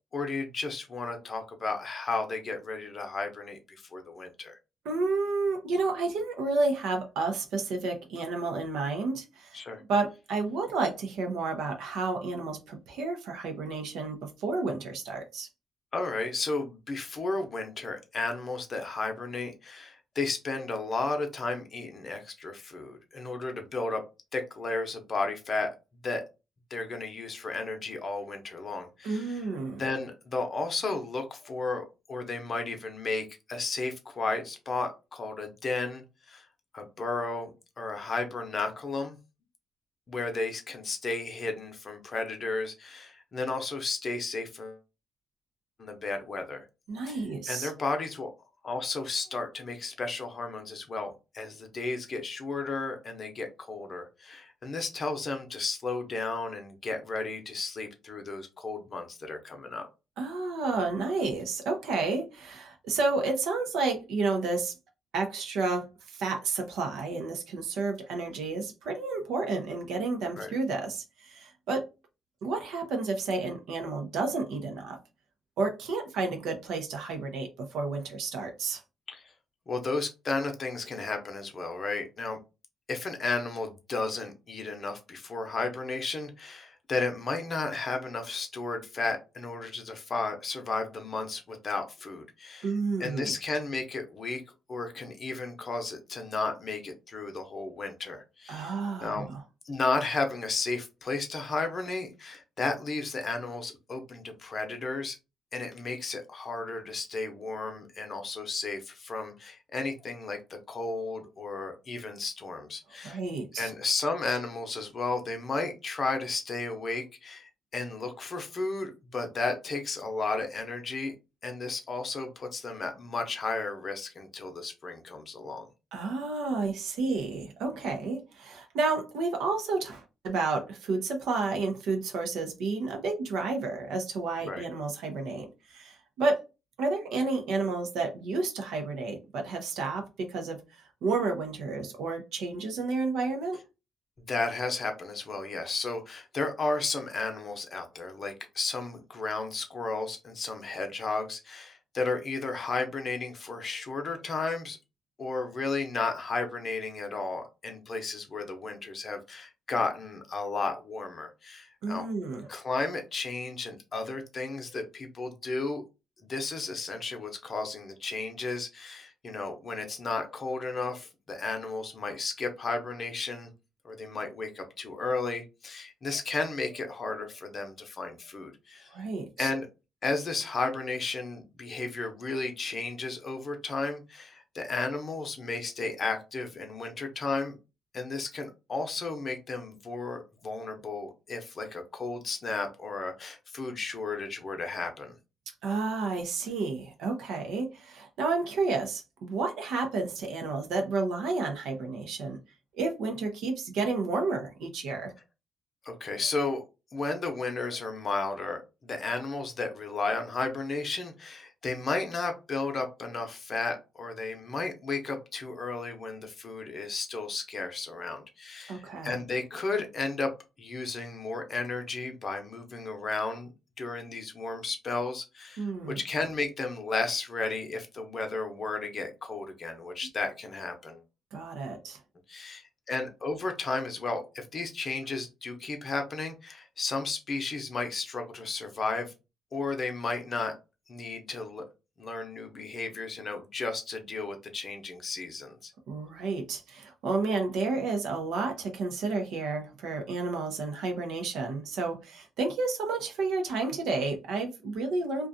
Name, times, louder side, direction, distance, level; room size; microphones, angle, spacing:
voice 1, 0.1-4.6 9.5-9.8 15.9-24.0 24.3-25.7 26.0-26.2 26.7-29.4 29.8-36.5 36.7-39.2 40.1-44.8 45.8-46.7 47.1-47.2 47.5-48.3 48.6-59.9 70.4-70.5 79.1-79.3 79.7-82.4 82.9-92.7 93.0-94.4 94.7-98.7 99.0-99.3 99.6-105.2 105.5-113.2 113.5-121.1 121.4-125.7 134.4-134.7 144.2-154.8 155.2-162.0 162.4-165.8 166.2-173.5 173.8-178.9 179.4-179.7 180.0-187.6 187.9-195.1 205.8-206.6 206.9-220.3 220.6-223.5 223.8-231.0 232.3-239.1 239.5-240.5 240.9-241.6 242.0-245.7, left 3 dB, 45° left, 0.7 m, -33 dB
voice 2, 4.8-9.6 9.9-15.5 29.0-29.8 46.9-47.7 60.2-64.7 65.1-71.9 72.4-75.0 75.6-78.8 92.6-93.3 98.5-99.4 113.0-113.7 125.9-136.4 136.8-143.6 161.8-162.4 178.9-179.5 195.6-202.4 202.7-205.1 218.7-219.2 225.6-226.0 231.3-232.0 245.9-255.3, right 3 dB, 85° right, 0.6 m, -31 dB
2.4 x 2.3 x 2.6 m
cardioid pair, 90°, 0 cm